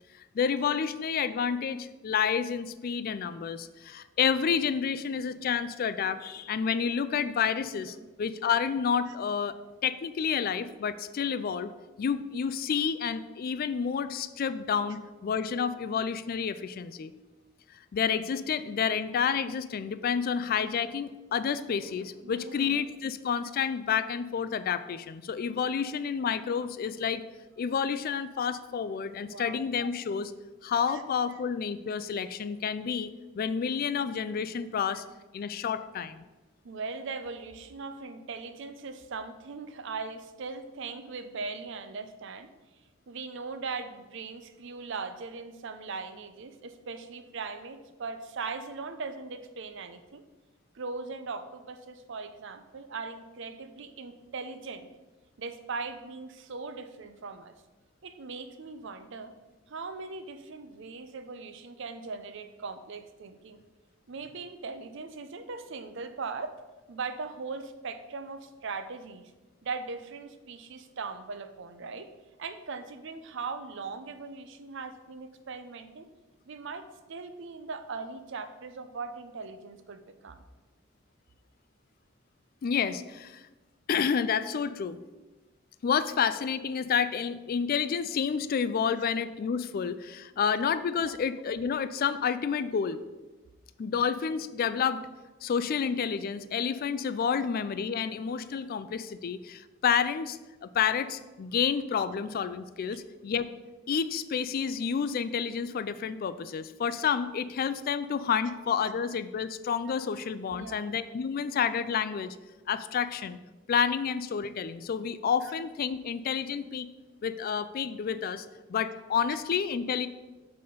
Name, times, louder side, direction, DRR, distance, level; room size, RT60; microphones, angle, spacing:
voice 1, 0.1-9.5 9.8-11.7 12.0-17.1 17.9-27.2 27.6-30.3 30.6-35.0 35.3-36.2 82.6-83.4 83.9-85.0 85.8-93.0 93.8-95.1 95.4-103.5 103.9-112.4 112.7-113.4 113.7-116.9 117.2-120.1, left 7 dB, 45° left, 14 dB, 0.3 m, -29 dB
voice 2, 7.7-8.1 9.1-9.2 22.2-22.8 29.2-29.6 30.9-31.0 36.6-42.5 43.1-50.2 50.7-54.9 55.4-57.6 58.0-59.3 59.7-63.6 64.1-66.6 66.9-69.3 69.6-72.1 72.4-76.1 76.5-80.4 91.0-91.2 110.5-110.9 115.4-115.5, right 4 dB, 65° right, 10 dB, 0.6 m, -39 dB
6.6 x 4.2 x 5.3 m, 1.1 s
head